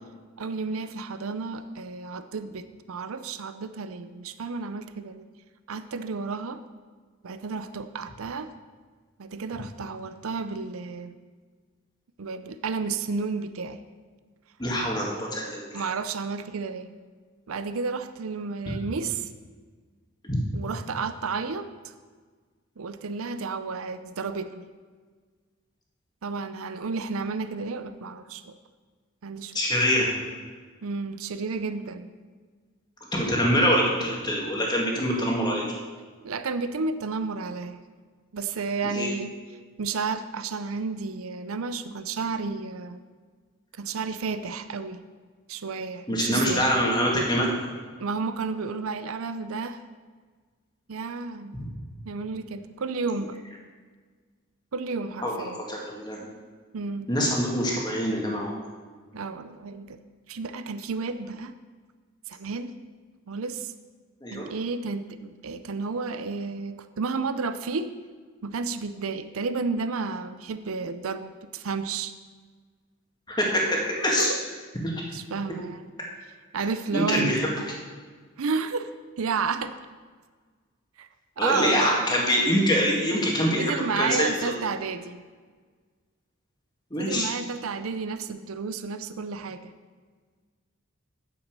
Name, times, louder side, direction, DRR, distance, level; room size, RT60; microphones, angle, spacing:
voice 1, 0.4-5.2 5.7-6.6 7.2-8.5 9.2-11.1 12.2-13.8 15.7-16.9 17.5-19.3 20.5-21.7 22.8-24.6 26.2-28.5 29.2-29.5 30.8-32.1 36.2-37.8 38.3-39.3 39.8-43.0 43.8-45.0 45.5-46.7 48.0-49.8 50.9-51.6 52.1-53.4 54.7-55.6 56.7-57.2 59.1-60.0 60.3-61.5 62.3-62.7 63.3-63.7 64.3-67.9 68.4-72.1 74.0-74.4 75.1-75.9 76.5-77.5 78.4-78.9 79.2-79.7 81.0-81.1 81.4-82.0 83.6-85.2 87.0-89.7, right 4 dB, 80° right, 11 dB, 0.5 m, -31 dB
voice 2, 14.6-15.8 18.7-18.8 20.2-20.4 29.5-30.1 33.1-35.6 38.8-39.1 46.1-47.5 51.5-51.6 55.2-56.3 57.1-58.5 64.2-64.4 73.3-74.3 74.8-74.9 76.9-77.5 81.4-84.3 86.9-87.3, equal, 20° left, -2 dB, 2.0 m, -25 dB
9.3 x 7.3 x 6.6 m, 1.5 s
head